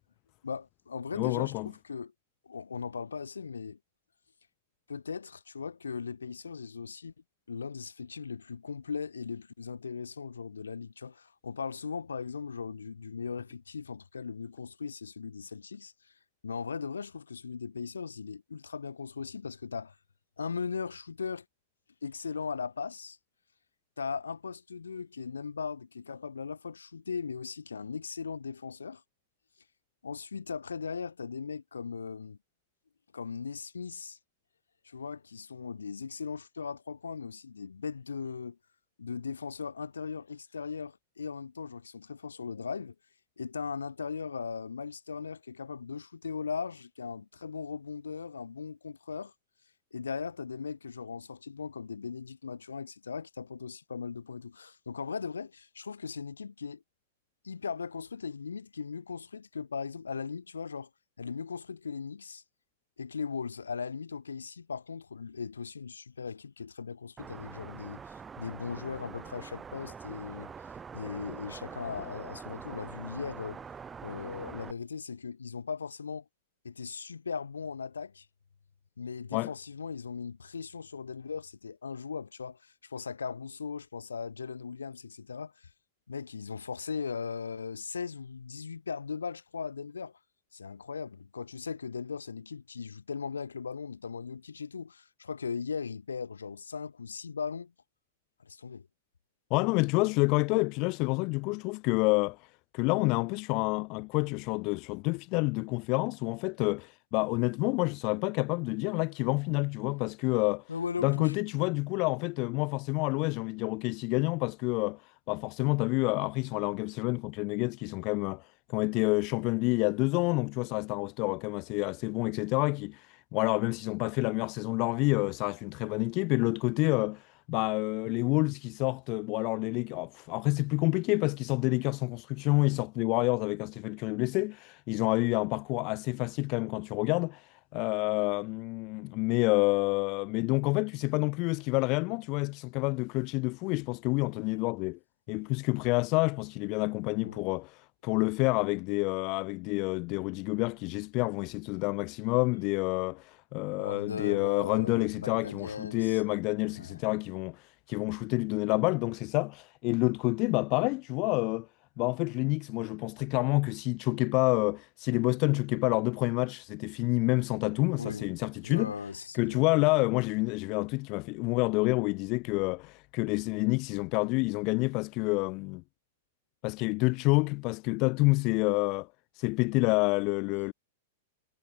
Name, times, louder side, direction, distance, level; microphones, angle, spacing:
voice 1, 0.4-2.1 2.4-3.8 4.9-7.1 7.5-15.9 16.4-19.9 20.4-21.4 22.0-23.2 24.0-29.0 30.0-32.4 33.1-34.2 34.8-38.6 39.0-42.9 43.4-49.3 49.9-56.8 57.4-60.9 61.2-62.4 63.0-70.5 70.9-73.6 74.0-76.2 76.6-78.3 79.0-85.7 86.1-90.1 90.5-97.7 98.4-98.9 110.7-111.3 147.2-147.4 153.8-156.2 156.7-157.0 168.0-168.3 168.6-169.6, left 5 dB, 80° left, 1.3 m, -38 dB
voice 2, 1.2-1.7 79.3-79.5 99.5-102.4 102.7-110.6 111.0-115.0 115.3-118.4 118.7-123.0 123.3-127.2 127.5-137.4 137.7-145.0 145.3-147.8 148.0-157.6 157.9-161.7 162.0-168.9 169.3-175.8 176.6-179.1 179.4-180.7, left 29 dB, 40° left, 0.8 m, -28 dB
sound 1, 67.2-74.7, right 6 dB, 15° right, 6.2 m, -44 dB
figure-of-eight pair, 105°, 0 cm